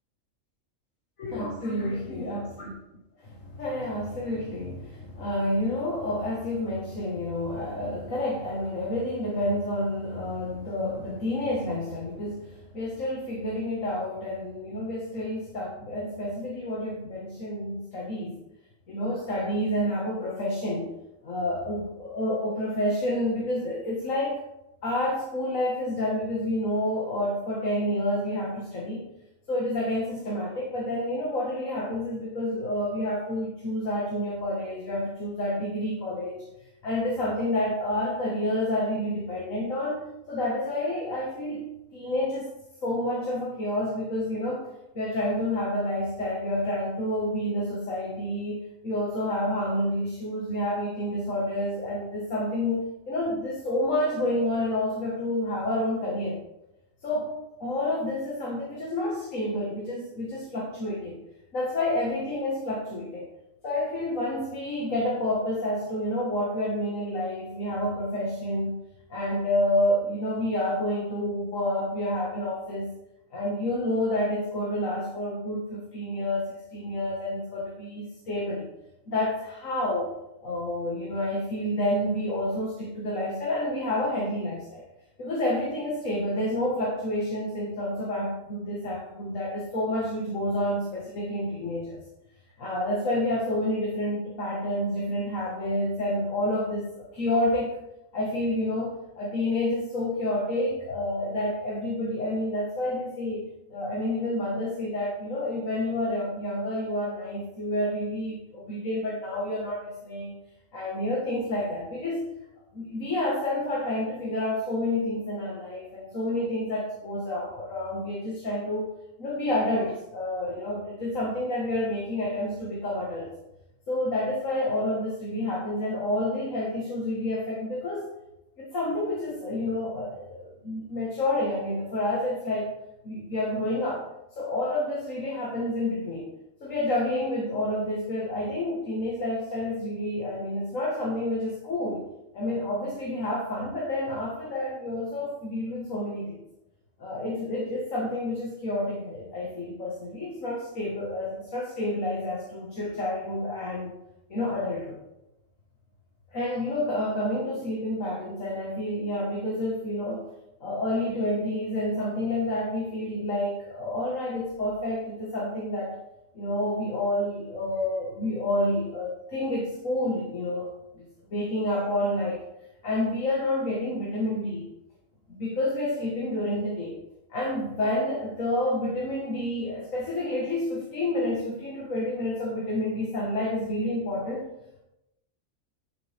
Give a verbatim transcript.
Absolutely, absolutely. Yeah, yeah, absolutely. Uh, you know, uh, as you've mentioned, you know, uh, correct. I mean, everything depends on uh, the the teenage lifestyle because we are still figuring it out, and you know, we're still stuck. And specifically, what you've mentioned, studies. You know, studies and have a profession, uh, a, a, a profession because it's like our school life is done because we know, or for ten years we have to study, so it is again systematic. But then you know what really happens is because uh, we have to choose our junior college, we have to choose our degree college, and it is something that our careers are really dependent on. So that is why I feel teenage is so much of a chaos because you know we are trying to have a lifestyle, we are trying to be in the society, we also have hormonal issues, we have eating disorders, and there's something, you know, there's so much going on, and also we have to have our own career. So all of this is something which is not stable, which is which is fluctuating. That's why everything is fluctuating. So I feel once we get a purpose as to you know what we are doing in life, we have a profession, and uh, you know we are going to work, we have an office, and you know that it's going to last for a good fifteen years, sixteen years, and it's going to be stable. That's how uh, you know I feel then we also stick to the lifestyle and we have a healthy lifestyle because everything is stable. There's no fluctuations in terms of I have to do this, I have to do that. There's so much which goes on specifically in teenagers. Uh, that's why we have so many different patterns, different habits, and all of this chaotic. I feel you know a teenage is so chaotic uh, that everybody. I mean that's why they say. Uh, I mean even mothers say that you know when you are yo- younger you are nice, you were really obedient, but now you are not listening, and you know things like that because we ourselves are trying to figure out so many things in our life and so many things that goes ar- around. We are just trying to you know be adults. Uh, you know it is something that we are making attempts to become adults. So that is why all of this really happens and all the health issues really affect because it's something which is you know uh, maturing. I mean for us it's like we, we are growing up, so all of this really happens in between. So we are juggling with all of this. Where I think teenage lifestyle is really, I mean, it's not something which is cool. I mean, obviously we have fun, but then after that we also deal with so many things. Uh, it, it is something which is chaotic. I feel personally, it's not stable. Uh, it's not stabilized as to ch- childhood and you know adulthood. And you know, uh, coming to sleeping patterns, and I feel yeah, because of you know uh, early twenties and something like that, we feel like uh, all right, it's perfect. It is something that you know we all uh, we all uh, think it's cool. You know, just waking up all night, and we are not getting vitamin D because we are sleeping during the day. And when the vitamin D, specifically at least fifteen minutes, fifteen to twenty minutes of vitamin D sunlight is really important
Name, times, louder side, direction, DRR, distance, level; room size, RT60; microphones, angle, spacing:
voice 1, 1.2-2.7 3.2-18.3 18.9-20.9 21.2-24.4 24.8-29.1 29.5-36.4 36.8-42.5 42.8-44.7 44.9-56.4 57.0-57.3 57.6-61.2 61.5-63.3 63.6-68.8 69.1-72.9 73.3-78.7 79.1-80.1 80.4-84.8 85.2-92.0 92.6-97.8 98.1-110.3 110.7-112.3 112.7-118.9 119.2-123.3 123.9-128.1 128.6-132.7 133.0-134.1 134.4-136.3 136.6-142.0 142.3-146.4 147.0-153.9 154.3-155.0 156.3-160.2 160.6-165.9 166.3-170.7 170.9-171.0 171.3-172.4 172.8-174.7 175.4-177.0 177.3-184.5, left 1 dB, 75° left, -4 dB, 2.2 m, -29 dB
11.0 x 8.1 x 3.6 m, 0.89 s
omnidirectional pair, 1.4 m